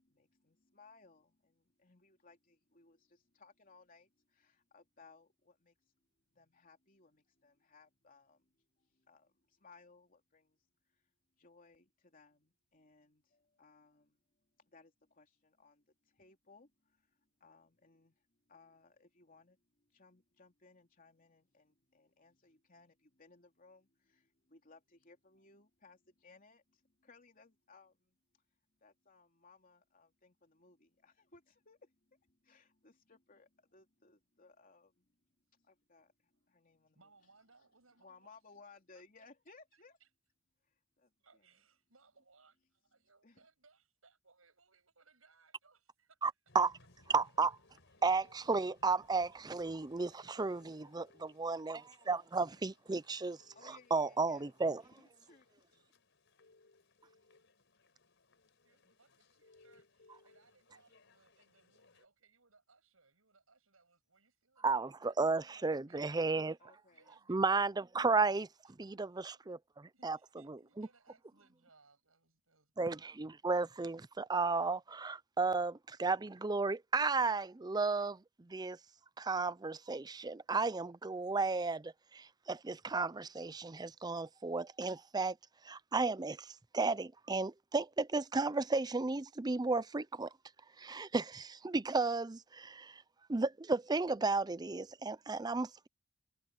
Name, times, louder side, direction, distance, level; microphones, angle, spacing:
voice 1, 0.0-5.9 6.3-11.1 11.4-14.2 14.6-28.2 28.8-35.2 35.5-37.1 38.0-40.0 40.6-41.1 43.2-43.5 53.4-54.5 54.8-55.6 66.6-67.1, left 4 dB, 40° left, 3.3 m, -63 dB
voice 2, 36.9-38.4 39.5-40.1 41.2-42.6 42.9-46.2 58.6-67.4 68.9-69.1 69.9-73.0, right 4 dB, 85° right, 7.4 m, -69 dB
voice 3, 46.2-46.7 47.1-47.5 48.0-53.4 53.9-54.8 64.6-66.6 67.3-68.5 68.8-69.1 69.5-70.2 70.5-70.9 72.8-78.8 79.2-85.4 85.6-90.3 90.8-93.0 93.3-95.9, right 3 dB, 20° right, 0.5 m, -34 dB
London Underground- Stratford station ambience, 46.5-62.1, left 3 dB, 60° left, 4.8 m, -66 dB
head